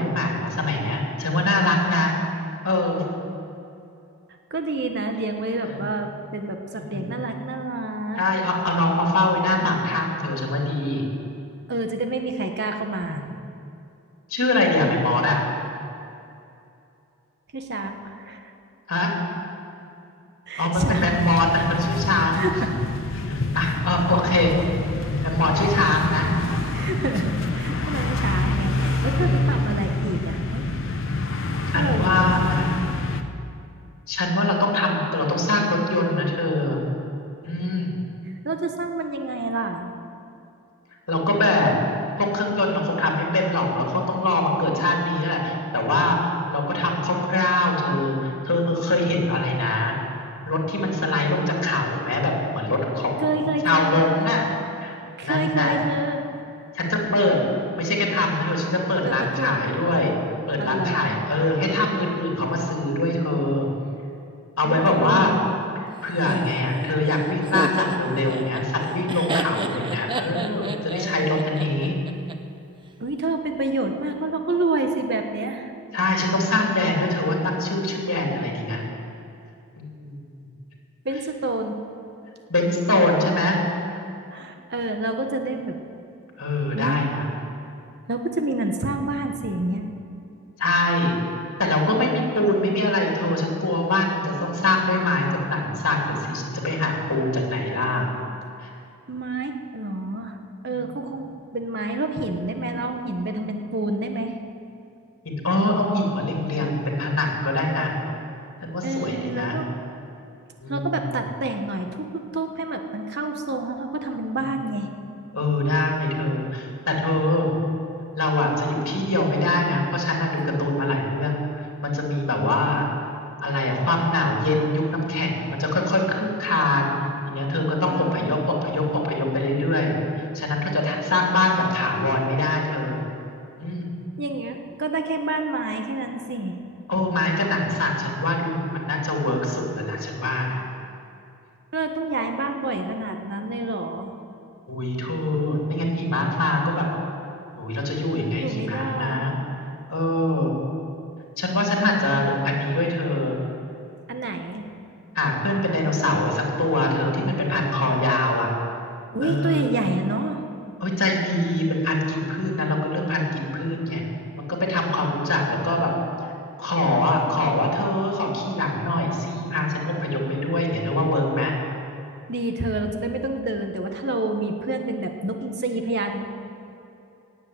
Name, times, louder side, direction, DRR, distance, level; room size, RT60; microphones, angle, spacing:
voice 1, 0.0-2.1 2.6-3.0 5.6-5.8 6.9-7.1 8.2-11.0 13.0-13.2 14.3-15.4 18.9-19.1 20.6-22.4 23.3-24.5 25.2-26.6 29.1-29.6 31.7-32.7 34.1-36.8 37.4-37.9 41.1-41.7 42.2-49.9 50.4-54.5 54.8-54.9 55.2-55.8 56.7-57.4 57.8-60.2 60.5-63.7 64.6-65.4 66.0-72.0 75.9-78.8 79.8-80.2 82.5-83.6 86.4-87.3 90.6-91.1 91.6-98.1 98.6-98.7 100.7-100.9 105.2-107.9 108.6-109.6 110.6-111.0 115.3-117.5 118.2-121.4 121.8-122.9 123.4-126.9 127.3-133.0 133.6-133.9 136.9-140.6 144.7-146.8 147.5-149.3 149.9-150.5 151.4-153.4 155.1-158.5 159.2-159.6 160.8-164.0 164.3-165.9 166.6-171.5, left 2 dB, 80° left, 0 dB, 3.1 m, -23 dB
voice 2, 4.5-8.2 11.7-13.2 17.5-18.4 20.5-21.2 22.3-22.7 26.7-30.6 31.7-32.6 38.4-39.9 53.2-54.0 55.2-56.2 59.0-59.6 60.6-61.1 64.6-65.4 73.0-75.7 81.0-81.7 84.3-85.8 86.7-87.0 88.1-89.8 99.1-100.4 100.6-104.3 108.8-109.7 110.7-114.9 127.9-128.4 134.2-136.6 141.7-144.1 148.3-149.4 154.1-154.6 159.1-160.4 172.3-176.2, right 2 dB, 50° right, 5 dB, 1.2 m, -28 dB
sound 1, 20.8-33.2, left 2 dB, 60° left, 0.9 m, -26 dB
Laughter, 66.3-72.3, right 2 dB, 20° right, 0.6 m, -30 dB
16.0 x 7.6 x 9.5 m, 2.7 s
head